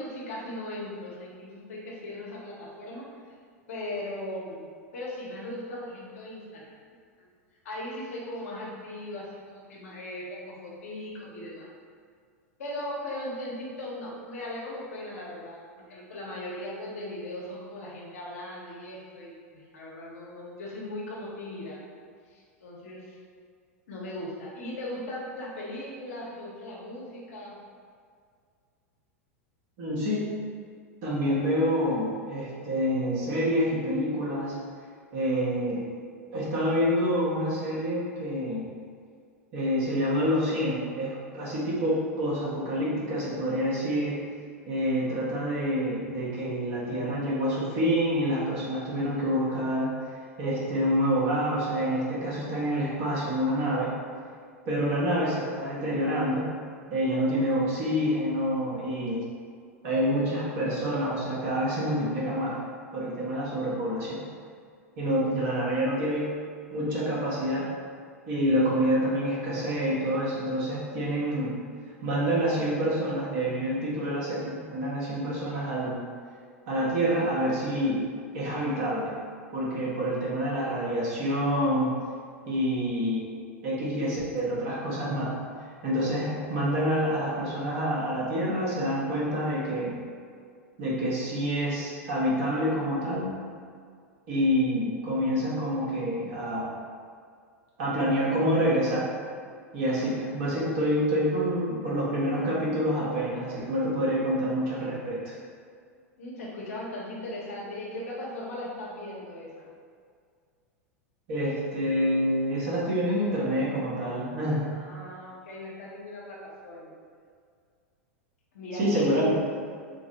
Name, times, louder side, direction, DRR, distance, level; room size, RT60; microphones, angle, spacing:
voice 1, 0.0-3.1 3.7-6.7 7.6-11.7 12.6-21.8 22.3-23.2 23.9-27.6 99.9-100.1 106.2-109.7 114.7-116.9 118.5-119.2, left 1 dB, 70° left, -4 dB, 0.9 m, -38 dB
voice 2, 29.8-30.3 31.0-34.6 35.1-35.8 36.3-38.7 39.5-44.2 44.7-53.9 54.6-56.5 56.9-59.2 59.8-62.6 62.9-64.2 65.0-66.3 66.7-67.7 68.3-71.5 72.0-76.0 76.7-78.1 78.3-79.1 79.5-81.9 82.5-83.3 83.6-85.3 85.8-89.9 90.8-93.3 94.3-96.7 97.8-99.1 99.7-105.3 111.3-114.6 118.7-119.3, equal, 55° right, -7 dB, 1.3 m, -27 dB
3.4 x 2.1 x 4.0 m, 2.1 s
hypercardioid pair, 95°, 8 cm